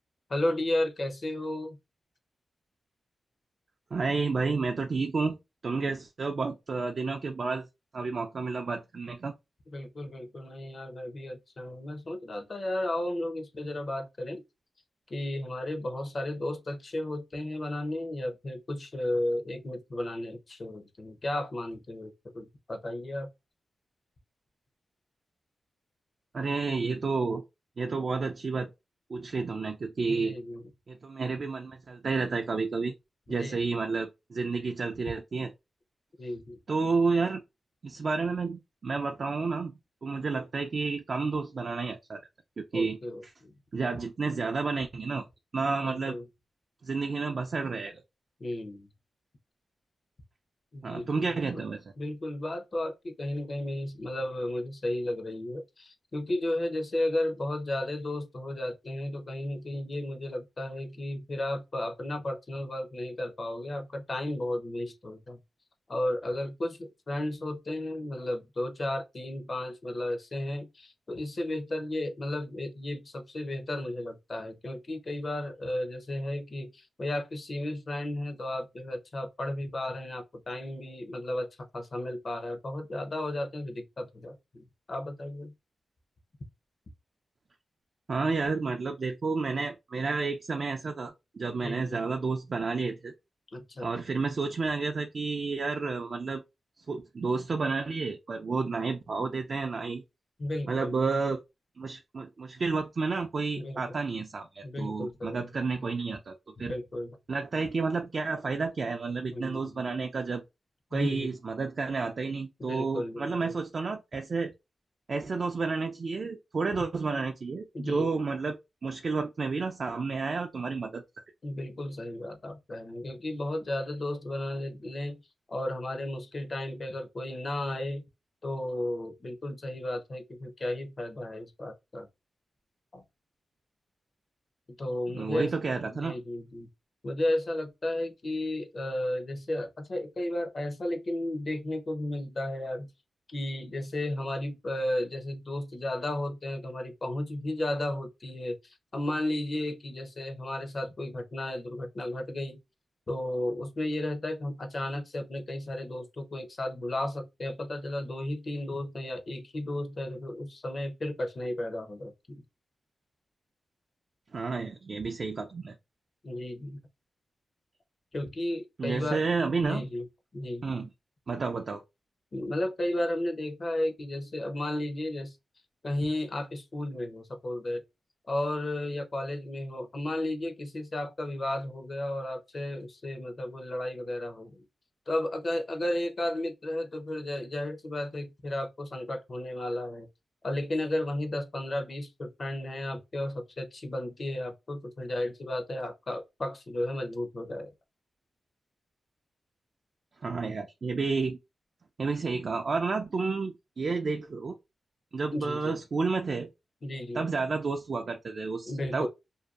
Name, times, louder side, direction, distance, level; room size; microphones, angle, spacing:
voice 1, 0.3-1.8 5.8-5.9 9.7-14.4 15.1-23.3 30.1-30.6 33.4-33.8 36.2-36.6 42.7-43.5 45.8-46.3 48.4-48.9 50.7-51.7 52.0-65.4 65.9-81.5 81.7-85.5 91.6-92.0 93.5-94.2 100.4-101.0 103.5-104.0 104.6-105.5 106.7-107.2 109.3-110.0 110.9-111.3 112.6-113.5 117.7-118.1 121.4-125.2 125.5-128.0 128.4-132.1 132.9-133.0 134.8-135.5 135.8-136.7 137.0-142.9 143.3-152.6 153.1-162.4 166.2-166.8 168.1-169.2 169.7-170.0 170.3-170.7 172.3-175.4 175.8-177.8 178.3-184.6 185.1-190.1 190.4-197.7 205.3-205.8 206.8-207.3 208.7-209.1, left 1 dB, 45° left, 0.6 m, -34 dB
voice 2, 3.9-5.4 5.6-7.7 7.9-9.3 26.3-27.4 27.8-28.7 29.1-30.4 30.9-32.9 33.3-35.5 36.7-37.4 37.8-42.2 42.6-43.0 43.7-45.3 45.5-46.2 46.8-48.0 50.8-51.8 88.1-93.1 93.8-96.4 96.9-100.0 100.7-101.4 101.8-106.7 107.3-110.4 110.9-114.5 115.1-121.0 135.1-136.2 164.3-165.7 168.8-169.8 170.6-170.9 171.3-171.8 200.2-201.4 202.0-204.6 205.1-206.5 207.1-209.1, right 4 dB, 55° right, 0.3 m, -31 dB
2.6 x 2.2 x 2.3 m
wide cardioid pair, 90°, 0 cm